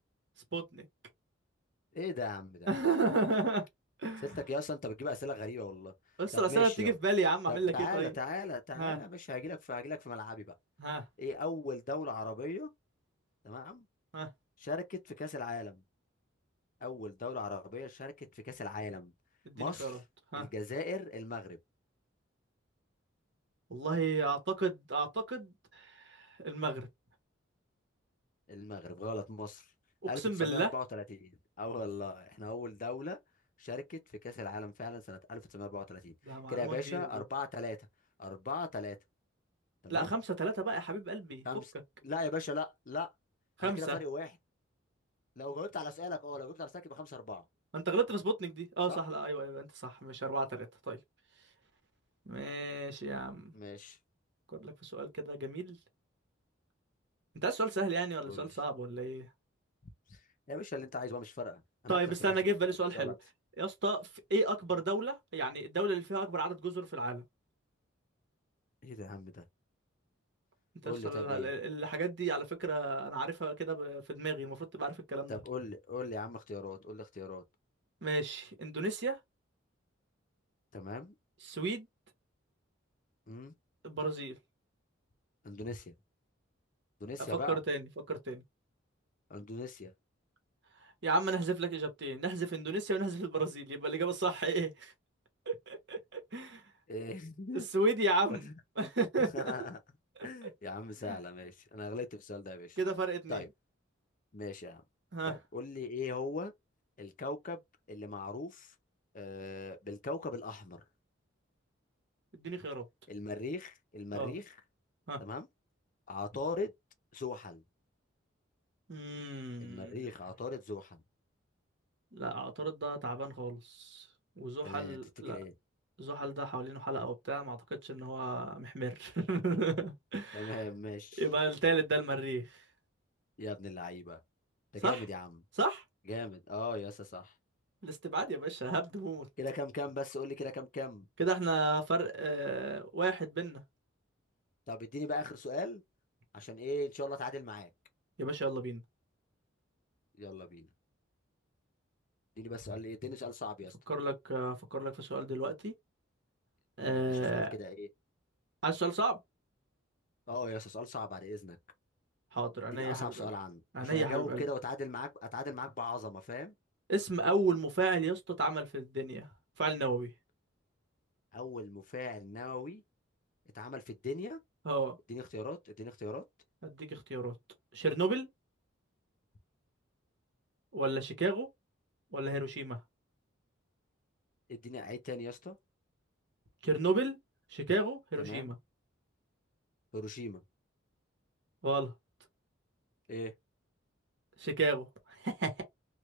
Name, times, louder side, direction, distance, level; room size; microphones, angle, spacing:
voice 1, 0.5-0.8 2.7-3.6 4.0-4.3 6.2-8.1 8.7-9.0 10.8-11.0 14.1-14.3 19.5-20.0 20.3-20.5 23.7-25.9 26.2-26.9 30.2-30.7 36.3-37.0 39.9-41.5 43.6-44.0 47.7-51.0 52.3-53.4 54.5-55.8 57.4-59.3 61.9-63.1 63.6-67.2 70.8-75.3 78.0-79.2 81.5-81.9 83.8-84.3 87.5-88.4 91.0-94.9 95.5-96.6 97.7-98.5 98.8-99.5 100.2-100.3 101.1-101.2 102.8-103.4 105.1-105.3 112.3-112.8 114.1-114.4 115.1-115.2 118.9-120.0 122.1-124.1 124.4-125.4 126.0-130.6 131.2-132.5 134.8-135.0 135.6-135.8 137.8-139.3 141.2-143.6 148.2-148.8 153.9-155.7 156.8-157.5 158.6-159.2 162.3-163.3 163.7-164.4 166.9-169.3 169.6-170.1 174.6-175.0 176.6-177.3 177.7-178.3 180.7-181.5 182.1-182.8 186.6-187.2 187.5-188.6 191.6-191.9 194.4-194.9 195.2-195.6, right 3 dB, 60° right, 1.0 m, -33 dB
voice 2, 1.9-2.8 4.2-5.9 6.3-6.9 7.5-10.5 11.2-12.7 13.4-13.9 14.6-15.8 16.8-19.1 19.5-20.0 20.3-21.6 28.5-29.6 30.1-33.2 33.6-37.8 38.2-39.0 39.8-40.1 41.4-41.7 42.0-43.1 43.6-44.3 45.4-47.4 48.9-49.0 53.5-54.0 58.3-58.5 60.1-60.2 60.5-62.5 62.9-63.2 68.8-69.4 70.8-71.5 75.3-77.4 80.7-81.1 83.3-83.5 85.4-85.9 87.0-87.6 89.3-89.9 96.9-97.7 98.3-98.5 99.3-99.8 100.2-102.8 103.3-103.5 104.3-104.8 105.2-106.5 107.0-107.6 107.9-108.7 109.1-110.8 113.1-114.6 115.2-115.5 116.1-116.7 117.1-117.6 119.6-121.0 124.6-125.0 125.3-125.5 130.3-131.2 133.4-134.2 134.7-135.4 136.1-137.3 139.4-141.1 144.7-145.8 146.3-147.7 150.2-150.7 152.4-153.7 156.8-157.9 160.3-161.6 162.7-166.5 171.3-172.8 173.5-174.4 175.1-176.2 184.5-185.6 188.2-188.5 189.9-190.4 193.1-193.3, left 3 dB, 40° left, 0.6 m, -39 dB
3.2 x 2.3 x 3.1 m
head